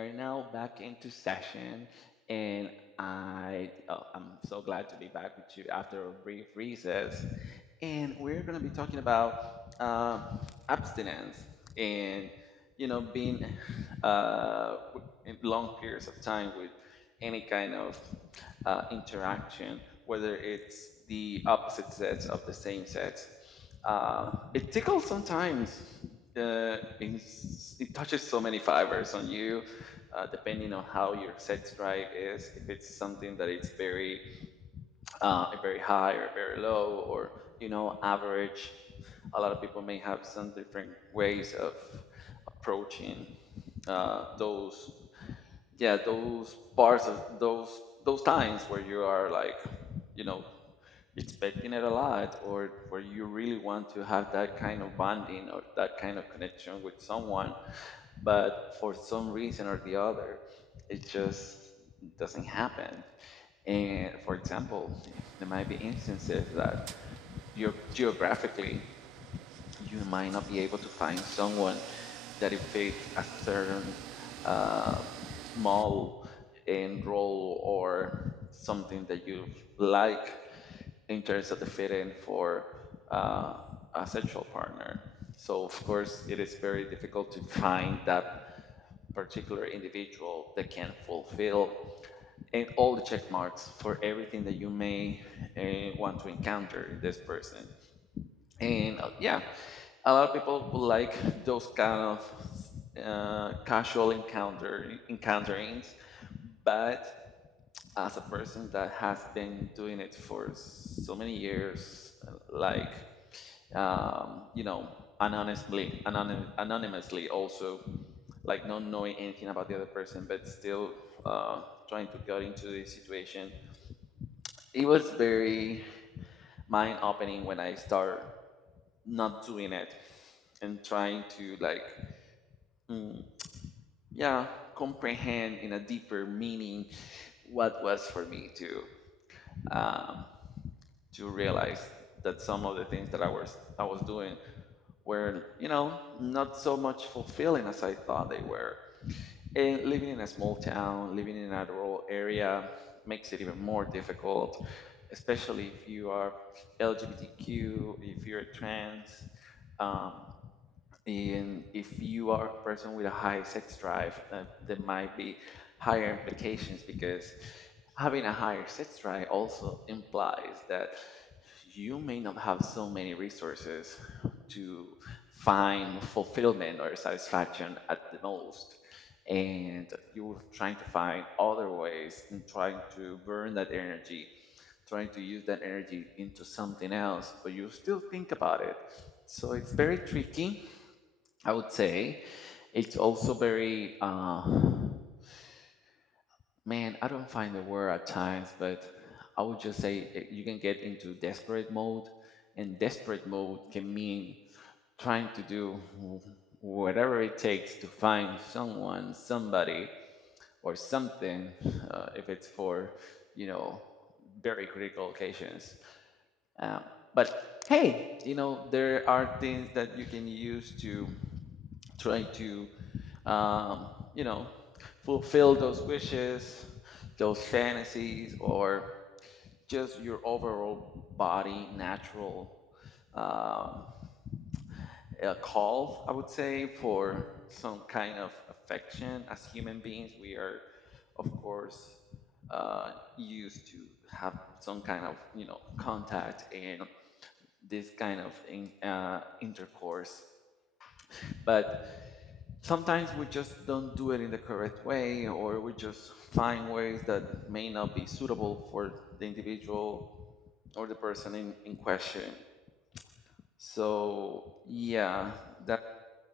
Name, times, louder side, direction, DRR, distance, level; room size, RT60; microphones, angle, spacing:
voice 1, 0.0-2.7 3.0-11.4 11.8-12.5 12.8-14.8 15.2-19.8 20.1-34.5 34.7-47.8 48.0-50.4 50.8-60.6 60.9-61.7 62.0-68.9 69.7-85.0 85.4-88.7 89.1-92.3 92.5-97.9 98.2-98.3 98.6-107.1 107.7-113.0 113.3-114.9 115.2-118.1 118.4-123.9 124.2-128.3 129.1-132.3 132.9-133.7 134.1-134.5 134.8-138.9 139.3-140.2 141.1-141.9 142.2-144.5 145.1-148.7 149.0-160.1 161.1-178.0 178.2-190.9 191.4-195.7 196.7-206.3 206.6-209.9 210.6-213.8 214.3-216.1 216.6-216.8 217.1-217.3 217.6-221.6 222.0-223.9 224.1-224.5 224.8-228.8 229.2-232.5 232.8-233.9 234.3-238.4 238.7-240.6 240.9-242.0 242.5-246.9 247.2-247.3 247.7-250.2 250.8-252.3 252.6-260.0 260.7-262.4 263.6-264.4 264.7-265.8, left 8 dB, 35° left, 11 dB, 1.0 m, -34 dB
sound 1, 65.1-75.8, right 14 dB, 50° right, 1.1 m, -47 dB
28.0 x 22.0 x 7.3 m, 1.4 s
figure-of-eight pair, 70°, 0 cm